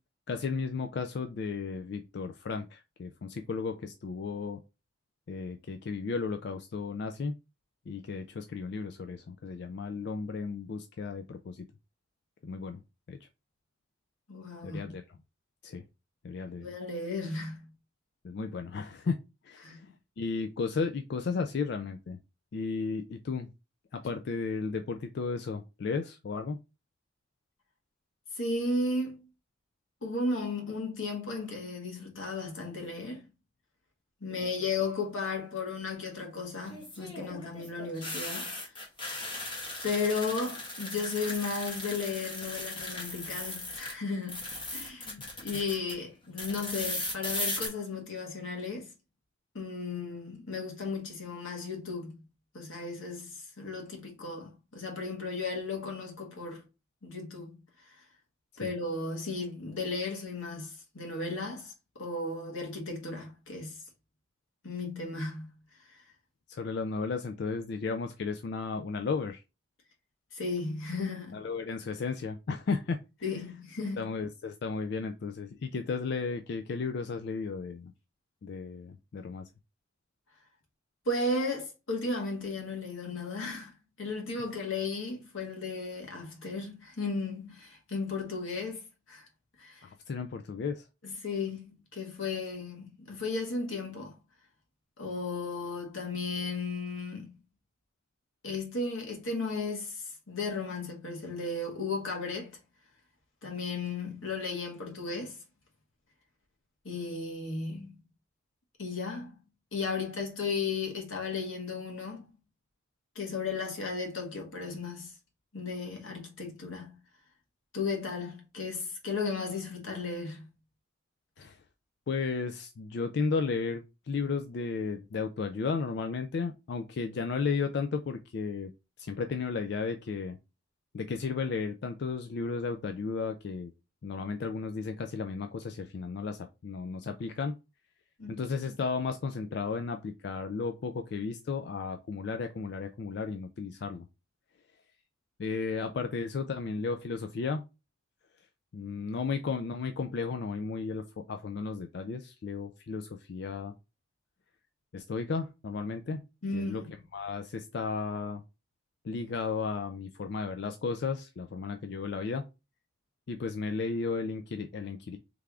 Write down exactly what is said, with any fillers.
Casi el mismo caso de Víctor Frank, que fue un psicólogo que estuvo, eh, que, que vivió el holocausto nazi y que de hecho escribió un libro sobre eso, que se llama El hombre en búsqueda de propósito, que es muy bueno, de hecho. Wow, Deberías leerlo. Sí, deberías voy leerlo. a leer. Es muy bueno. Y cosas, y cosas así realmente. ¿Y, y tú, aparte del deporte y todo eso, lees o algo? Sí, hubo un, mom- un tiempo en que disfrutaba bastante leer. Me llego a ocupar por una que otra cosa, más que nada también la universidad. Pero yo soy más de leer novelas románticas. Y no sé, para ver cosas motivacionales, mm, me gusta muchísimo más YouTube. O sea, eso es lo típico. O sea, por ejemplo, yo a él lo conozco por YouTube. Sí. Pero sí, de leer soy más de novelas o de arquitectura, que es mi tema. Sobre las novelas, entonces diríamos que eres una, una lover, Sí, una lover en su esencia. sí. Está muy, está muy bien entonces. ¿Y qué, te has le- qué, qué libros has leído de, de, de romance? Pues últimamente ya no he leído nada. El último que leí fue el de After en, en portugués. After en portugués. Sí, que fue, fue ya hace un tiempo. O también, este, este no es de romance, pero es el de Hugo Cabret. También lo leí en portugués y, y ya. Y ahorita estoy, estaba leyendo uno que es sobre la ciudad de Tokio, pero es más de arquitectura. ¿Tú qué tal? ¿Qué es, qué es lo que más disfrutas leer? Pues yo tiendo a leer libros de, de autoayuda normalmente, aunque ya no he leído tanto porque siempre he tenido la idea de que de qué sirve leer tantos libros de autoayuda que normalmente algunos dicen casi la misma cosa si al final no las, ap- no, no se aplican. Entonces he estado más concentrado en aplicar lo poco que he visto a acumular y acumular y acumular y no utilizarlo. Eh, aparte de eso, también leo filosofía. No muy, com- no muy complejo, no voy muy al fo- a fondo en los detalles. Leo filosofía estoica normalmente, que es lo que Mm, más está ligado a mi forma de ver las cosas, la forma en la que yo veo la vida. Y pues me he leído el Inquiri- el Inquirir.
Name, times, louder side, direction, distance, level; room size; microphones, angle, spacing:
voice 1, 0.3-4.6 5.3-7.3 7.9-11.6 12.4-12.8 13.1-13.2 14.6-15.2 15.6-15.8 16.2-16.7 18.2-19.2 19.4-19.8 20.2-22.2 22.5-23.5 23.9-26.6 58.5-58.7 66.5-69.4 71.3-73.0 74.0-77.9 78.4-79.5 89.8-90.9 121.4-121.6 122.1-128.7 129.0-130.4 130.9-133.7 134.0-137.5 138.3-144.1 145.4-147.6 148.7-153.7 154.9-156.2 156.5-156.8 157.1-158.4 159.0-162.4 163.3-165.2, left 4 dB, 60° left, 0.4 m, -34 dB
voice 2, 14.3-14.9 16.6-17.6 19.6-19.8 28.3-29.2 30.0-33.2 34.2-38.5 39.8-48.9 49.5-52.1 52.5-56.6 57.0-57.6 58.6-63.8 64.6-65.5 70.3-71.4 73.2-74.1 81.0-89.3 89.6-89.8 91.0-94.1 95.0-97.3 98.4-102.6 103.4-105.4 106.8-108.0 108.8-109.3 109.7-112.3 113.1-115.1 115.5-116.9 117.7-120.4 138.2-138.4 156.4-156.9, left 3 dB, 90° left, 1.5 m, -35 dB
sound 1, 34.3-34.8 36.7-43.9 44.2-45.9 46.4-47.7, left 2 dB, 25° left, 1.4 m, -37 dB
3.4 x 3.4 x 3.6 m
head